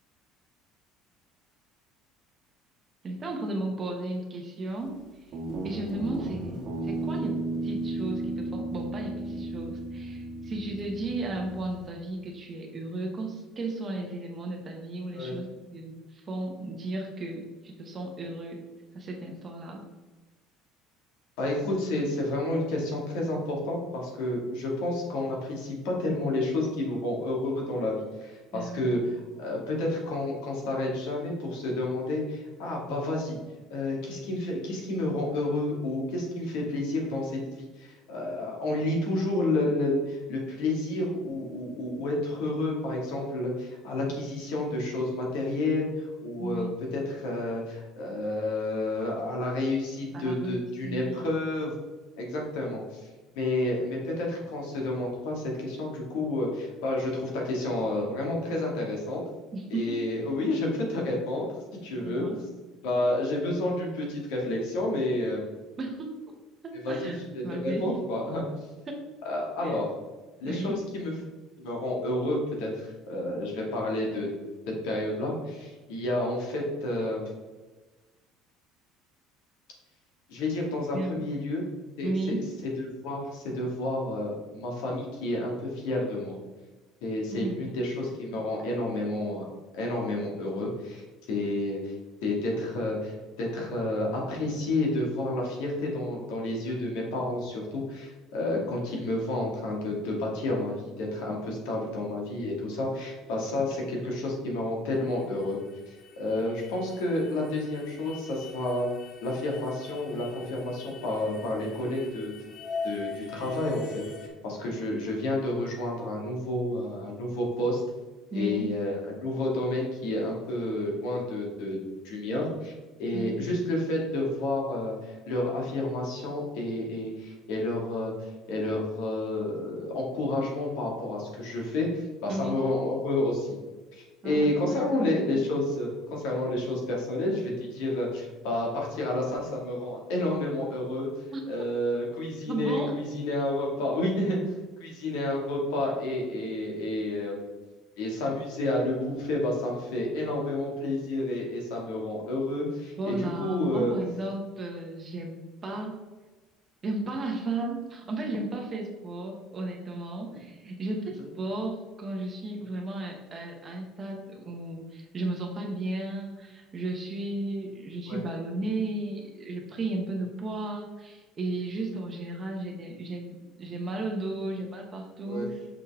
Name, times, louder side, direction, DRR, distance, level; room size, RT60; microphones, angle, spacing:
voice 1, 3.0-5.0 5.6-18.6 18.9-19.8 28.5-29.0 46.4-46.8 50.1-51.2 59.5-60.0 62.0-62.4 65.8-66.1 66.6-67.9 68.9-69.0 69.6-69.8 70.5-70.8 80.9-81.2 82.0-82.4 87.3-87.7 118.3-118.7 123.1-123.4 132.3-132.6 134.2-135.4 141.3-141.5 142.4-143.0 153.0-156.0 156.8-175.5, right 2 dB, 20° right, 2 dB, 0.9 m, -34 dB
Guitar, 5.3-11.9, right 2 dB, 40° right, 1.3 m, -34 dB
voice 2, 21.4-33.4 33.7-46.7 46.9-51.7 52.2-53.0 53.4-59.2 59.7-61.5 61.8-62.3 62.8-65.4 66.8-68.4 69.2-69.9 70.4-71.1 71.6-74.3 74.7-77.2 80.3-81.7 82.0-82.1 82.8-86.4 87.0-89.5 89.7-91.9 92.2-105.6 105.9-108.9 109.2-112.3 112.8-117.8 118.3-121.8 122.0-122.7 123.0-133.6 133.9-141.1 141.5-144.5 144.8-147.4 148.0-153.9 161.2-161.3 168.1-168.2 175.2-175.5, left 1 dB, 80° left, -1 dB, 2.1 m, -30 dB
sound 1, 104.9-114.3, left 4 dB, 35° left, 0.8 m, -43 dB
6.2 x 5.3 x 3.6 m, 1.2 s
cardioid pair, 180°, 0 cm